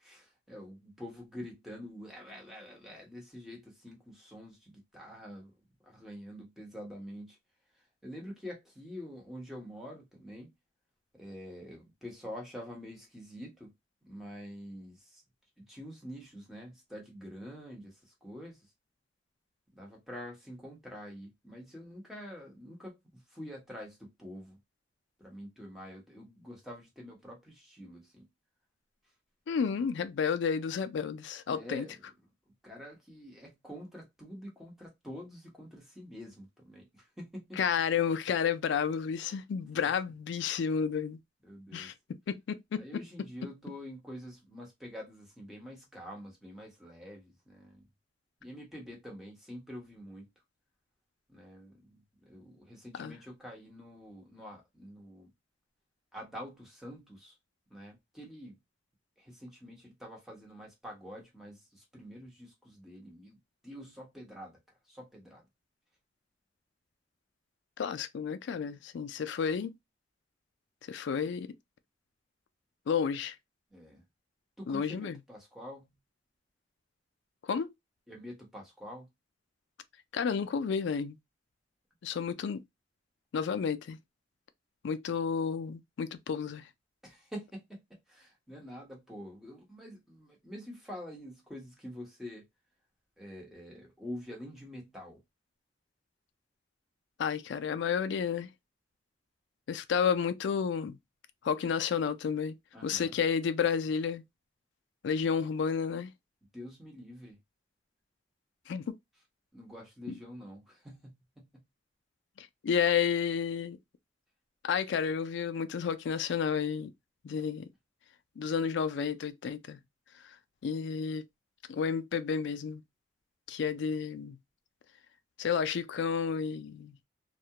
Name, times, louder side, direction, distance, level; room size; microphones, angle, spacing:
voice 1, 0.0-5.5 5.8-7.4 8.0-10.5 11.1-13.7 14.1-15.2 15.6-18.6 19.7-24.6 25.2-28.3 31.5-32.0 32.6-37.6 41.4-41.9 42.7-47.8 48.4-50.3 51.3-55.3 56.1-57.3 57.7-58.6 59.2-63.4 63.6-64.6 64.9-65.4 73.7-74.0 74.6-76.0 78.1-79.1 82.2-82.3 87.0-87.8 88.1-92.4 93.2-95.2 102.7-103.2 106.5-107.4 109.5-111.6, equal, ahead, 0.9 m, -46 dB
voice 2, 29.5-31.9 37.6-41.2 41.7-41.9 42.3-42.8 53.0-53.1 67.8-69.8 70.9-71.5 72.9-73.4 74.7-75.2 77.4-77.7 80.1-81.2 82.0-82.6 83.3-84.0 84.8-86.6 97.2-98.5 99.7-101.0 101.4-102.6 102.8-104.2 105.0-106.1 108.7-108.9 112.4-113.8 114.6-116.9 117.2-117.7 118.4-119.8 120.6-121.2 121.7-122.8 123.5-124.4 125.4-127.0, left 6 dB, 70° left, 0.3 m, -31 dB
2.3 x 2.1 x 2.7 m
head